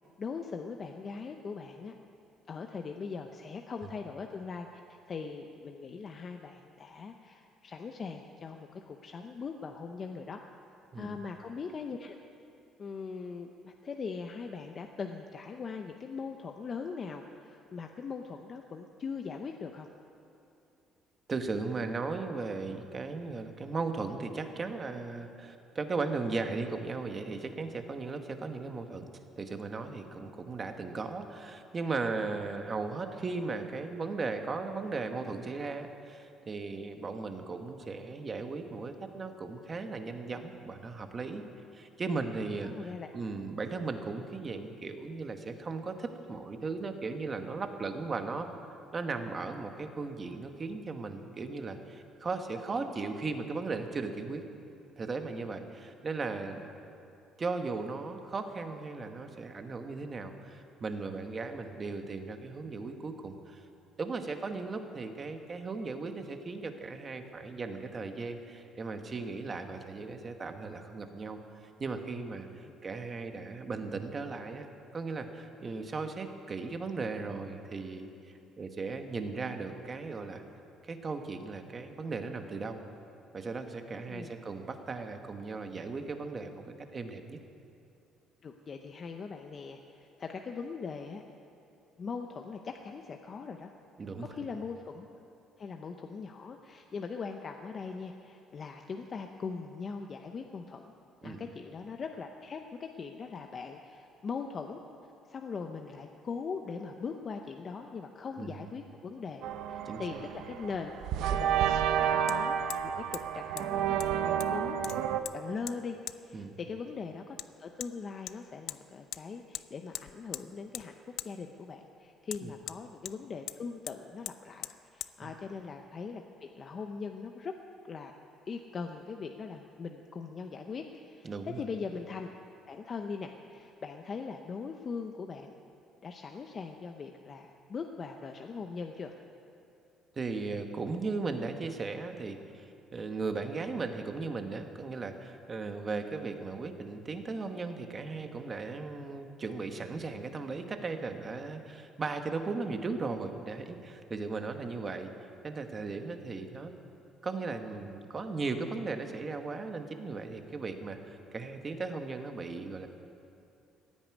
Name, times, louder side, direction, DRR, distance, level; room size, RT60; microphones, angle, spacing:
voice 1, 0.2-1.9 2.5-10.4 11.0-12.2 12.8-19.9 42.6-43.1 72.7-72.8 75.8-75.9 84.1-84.3 88.4-91.2 92.0-93.7 94.2-95.1 95.6-100.9 101.2-104.8 105.3-109.4 109.7-110.9 111.3-111.7 112.0-115.0 115.3-127.5 127.8-128.1 128.5-132.3 132.7-135.6 136.0-139.1, left 5 dB, 30° left, 4 dB, 0.7 m, -41 dB
voice 2, 21.3-29.1 29.4-41.4 41.7-48.5 48.9-54.4 55.0-56.7 57.4-63.6 64.0-71.4 71.8-74.7 74.9-80.4 80.8-82.8 83.3-86.6 86.9-87.4 94.0-94.4 101.2-101.5 108.4-108.6 109.8-110.2 116.3-116.6 122.4-122.5 125.2-125.3 131.2-131.6 140.1-155.1 155.4-156.7 157.2-162.9, right 4 dB, 25° right, 6 dB, 1.2 m, -37 dB
sound 1, 109.4-115.2, right 9 dB, 75° right, 0.8 m, -30 dB
Hammer, 110.4-110.5 112.3-112.4 112.7-112.9 113.1-113.2 113.6-113.7 114.0-114.5 114.8-115.4 115.7-115.8 116.1-116.2 117.4-117.5 117.8-117.9 118.3-118.8 119.1-119.2 119.5-119.7 119.9-120.5 120.7-120.9 121.2-121.3 122.3-123.2 123.5-123.6 123.9-124.0 124.3-124.4 124.6-124.8 125.0-125.1, left 14 dB, 70° left, 0.4 m, -40 dB
15.5 x 9.4 x 9.5 m, 2.7 s
cardioid pair, 150°, 0 cm